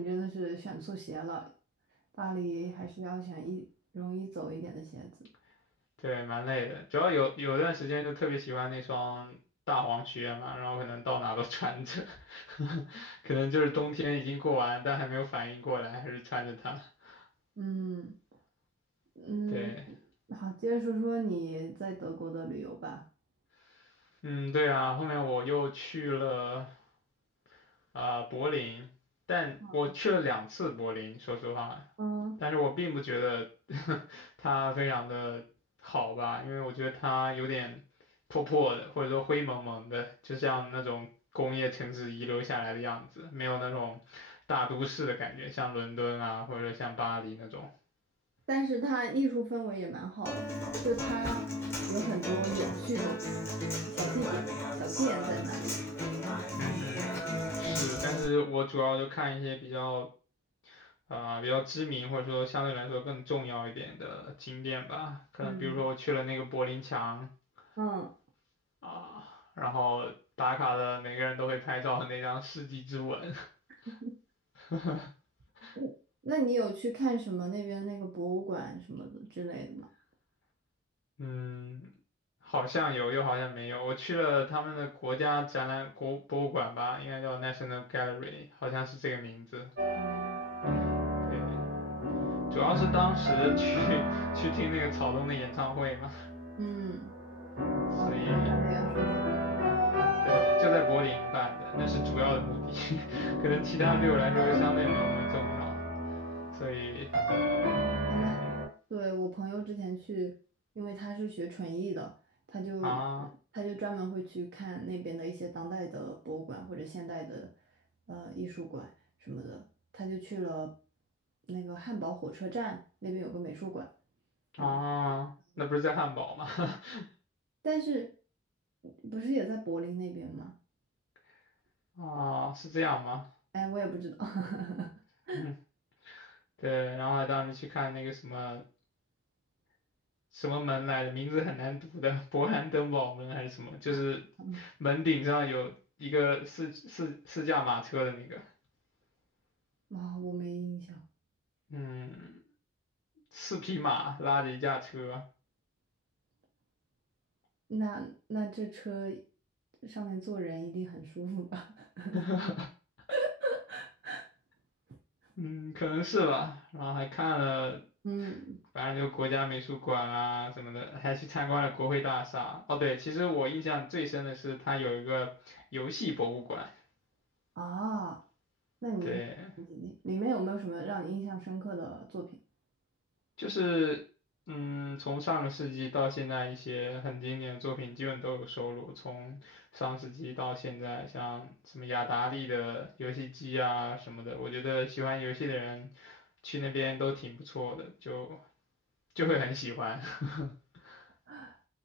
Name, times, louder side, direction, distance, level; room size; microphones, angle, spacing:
voice 1, 0.0-1.4 2.2-3.6 3.9-5.1 17.6-18.2 19.2-20.0 20.3-23.0 29.6-29.7 32.0-32.4 48.5-50.5 50.8-51.5 51.9-53.2 53.9-55.8 65.4-65.8 67.8-68.1 74.0-74.1 75.8-75.9 76.2-79.9 89.9-90.4 96.6-97.1 98.0-99.2 103.5-103.6 108.1-108.5 108.9-110.3 110.8-112.1 112.5-113.3 113.5-117.5 118.1-118.9 119.2-119.6 119.9-120.7 121.5-123.9 124.6-124.8 127.6-128.1 129.0-130.5 133.5-134.9 135.3-135.5 143.9-144.0 144.4-144.6 149.9-151.0 157.7-159.2 159.8-162.3 163.1-164.3 168.0-168.6 177.6-178.2 178.8-179.2 179.6-182.3 199.2-199.4 201.3-201.5, right 3 dB, 60° right, 0.4 m, -36 dB
voice 2, 6.0-9.4 9.7-17.2 19.5-19.8 24.2-26.7 27.9-28.9 29.3-31.8 32.4-35.4 35.8-37.8 38.3-41.1 41.3-47.7 56.6-57.2 57.5-60.1 60.6-67.3 68.8-70.1 70.4-73.5 73.8-73.9 74.6-75.1 75.6-75.8 81.2-81.9 82.4-89.7 90.7-90.8 91.3-91.6 92.5-96.3 97.9-98.5 100.2-105.8 106.5-107.1 108.2-108.4 112.8-113.3 124.6-127.1 132.0-133.3 135.3-135.5 136.0-138.6 140.3-144.2 144.5-145.7 146.0-148.5 151.7-152.4 153.3-155.2 162.1-162.7 165.4-167.8 168.2-168.3 168.7-176.7 179.0-179.5 183.4-184.0 184.5-198.4 199.2-200.5 200.8-201.1, left 3 dB, 80° left, 0.5 m, -33 dB
Human voice / Acoustic guitar, 50.3-58.2, left 1 dB, 15° left, 0.7 m, -36 dB
sound 1, 89.8-108.7, equal, 80° right, 1.3 m, -31 dB
3.0 x 2.6 x 2.6 m
head